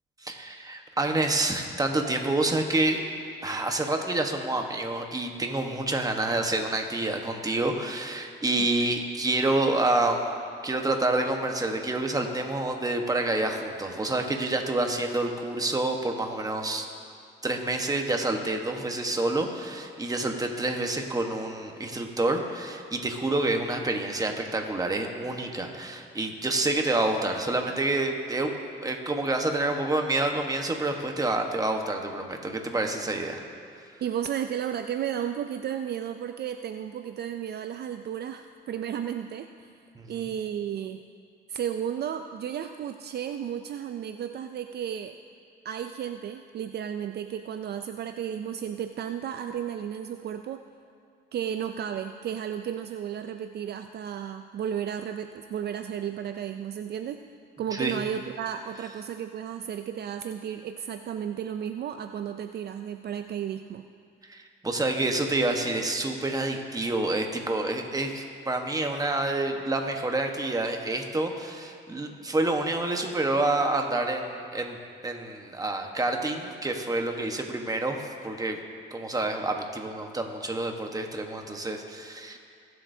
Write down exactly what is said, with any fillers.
Agnes, tanto tiempo, vos sabés que ah, hace rato que ya somos amigos y tengo muchas ganas de hacer una actividad contigo y quiero, ah, quiero tratar de convencerte, quiero que saltemos de paracaídas juntos. Vos sabés que yo ya estuve haciendo el curso por más o menos tres meses, ya salté dos veces solo y ya salté tres veces con un instructor y te juro que es una experiencia espectacular, es única. Y yo sé que te va a gustar, solamente que es, es como que vas a tener un poco de miedo al comienzo, pero después te va, te va a gustar, te prometo. ¿Qué te parece esa idea? Y vos sabés que la verdad que me da un poquito de miedo porque tengo un poquito de miedo a las alturas, primeramente. Y segundo, yo ya escuché muchas anécdotas de que hay gente, literalmente, que cuando hace paracaidismo siente tanta adrenalina en su cuerpo que no cabe, que es algo que no se vuelve a repetir hasta volver a, repet- volver a hacer el paracaidismo, ¿se entiende? Como que no hay Sí. otra, otra cosa que puedas hacer que te haga sentir exactamente lo mismo a cuando te tiras de paracaidismo. Vos sabés que eso te iba a decir, es súper adictivo, es tipo, es, es- para mí es una de las mejores actividades. Esto l- fue lo único que le superó a andar en, en, en a karting, que fue lo que hice primero, porque como sabes, a mi tipo me gustan mucho los deportes extremos, entonces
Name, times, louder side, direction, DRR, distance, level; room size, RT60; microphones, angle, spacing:
voice 1, 0.2-3.1 3.4-10.3 10.6-16.9 17.4-28.5 28.8-33.5 39.9-40.2 57.7-58.0 64.2-74.8 75.0-78.6 78.9-82.4, right 2 dB, 20° right, 3 dB, 1.2 m, -28 dB
voice 2, 34.0-39.7 40.1-41.0 41.5-45.1 45.6-50.6 51.3-57.2 57.6-63.8, right 9 dB, 55° right, 8 dB, 0.4 m, -33 dB
21.5 x 7.8 x 2.7 m, 2.4 s
cardioid pair, 90°, 20 cm